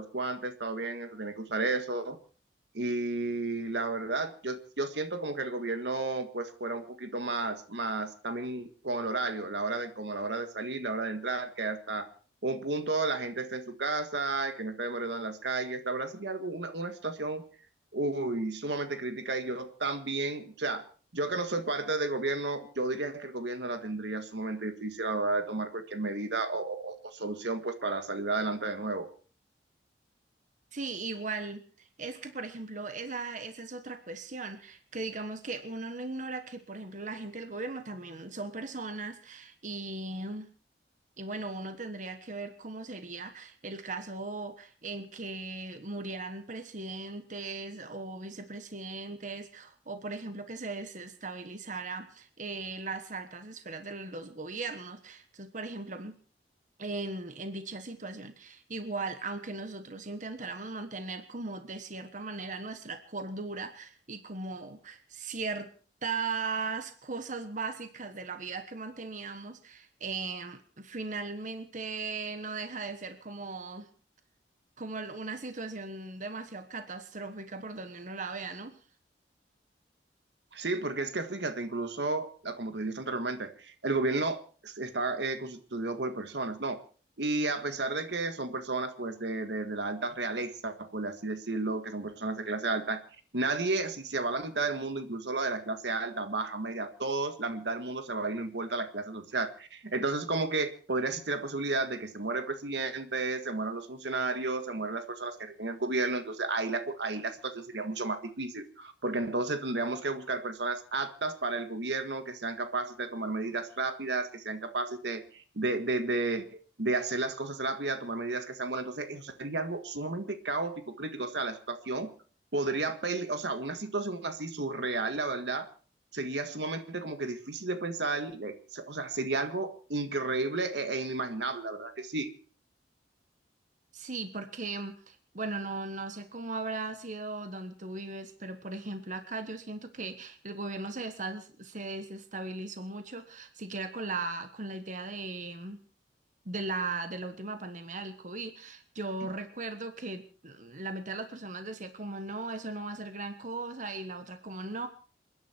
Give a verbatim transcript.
guantes, todo bien, eso tiene que usar eso. Y la verdad, yo, yo siento como que el gobierno pues fuera un poquito más, más también con el horario, la hora de, como la hora de salir, la hora de entrar, que hasta un punto la gente esté en su casa y que no esté demorando en las calles. La verdad sería algo, una, una situación uy, sumamente crítica, y yo también, o sea, yo que no soy parte del gobierno, yo diría que el gobierno la tendría sumamente difícil a la hora de tomar cualquier medida o, o, o solución pues para salir adelante de nuevo. Sí, igual. Es que, por ejemplo, esa, esa es otra cuestión, que digamos que uno no ignora que, por ejemplo, la gente del gobierno también son personas y, y bueno, uno tendría que ver cómo sería el caso en que murieran presidentes o vicepresidentes, o por ejemplo que se desestabilizara eh, las altas esferas de los gobiernos. Entonces, por ejemplo, en, en dicha situación, igual, aunque nosotros intentáramos mantener como de cierta manera nuestra cordura y como ciertas cosas básicas de la vida que manteníamos, eh, finalmente no deja de ser como, como una situación demasiado catastrófica por donde uno la vea, ¿no? Sí, porque es que fíjate, incluso, como te dijiste anteriormente, el gobierno está eh, constituido por personas, ¿no? Y a pesar de que son personas pues de, de, de la alta realeza, por así decirlo, que son personas de clase alta, nadie, si se va a la mitad del mundo, incluso lo de la clase alta, baja, media, todos, la mitad del mundo se va a ir, no importa la clase social. Entonces, como que podría existir la posibilidad de que se muera el presidente, se mueran los funcionarios, se mueran las personas que rigen el gobierno. Entonces ahí la, ahí la situación sería mucho más difícil, porque entonces tendríamos que buscar personas aptas para el gobierno, que sean capaces de tomar medidas rápidas, que sean capaces de, de, de, de, de hacer las cosas rápidas, tomar medidas que sean buenas. Entonces eso sería algo sumamente caótico, crítico. O sea, la situación podría, pele- o sea, una situación así surreal, la verdad, sería sumamente como que difícil de pensar. O sea, sería algo increíble e, e inimaginable, la verdad que sí. Sí, porque, bueno, no, no sé cómo habrá sido donde tú vives, pero por ejemplo acá yo siento que el gobierno se, desa- se desestabilizó mucho, siquiera con la, con la idea de, de la, de la última pandemia del COVID. Yo recuerdo que la mitad de las personas decía como no, eso no va a ser gran cosa, y la otra como no.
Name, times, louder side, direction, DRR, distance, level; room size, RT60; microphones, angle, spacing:
voice 1, 0.0-2.2 2.7-12.1 12.4-17.4 17.9-20.8 21.1-29.1 80.5-86.8 87.2-93.0 93.3-116.4 116.8-122.1 122.5-125.7 126.1-132.3 149.2-149.3, right 3 dB, 75° right, 8 dB, 1.7 m, -32 dB
voice 2, 30.7-40.5 41.2-56.2 56.8-65.7 66.0-73.9 74.8-78.8 133.9-145.8 146.4-154.9, right 3 dB, 45° right, 8 dB, 1.4 m, -38 dB
28.5 x 10.5 x 4.5 m, 0.40 s
head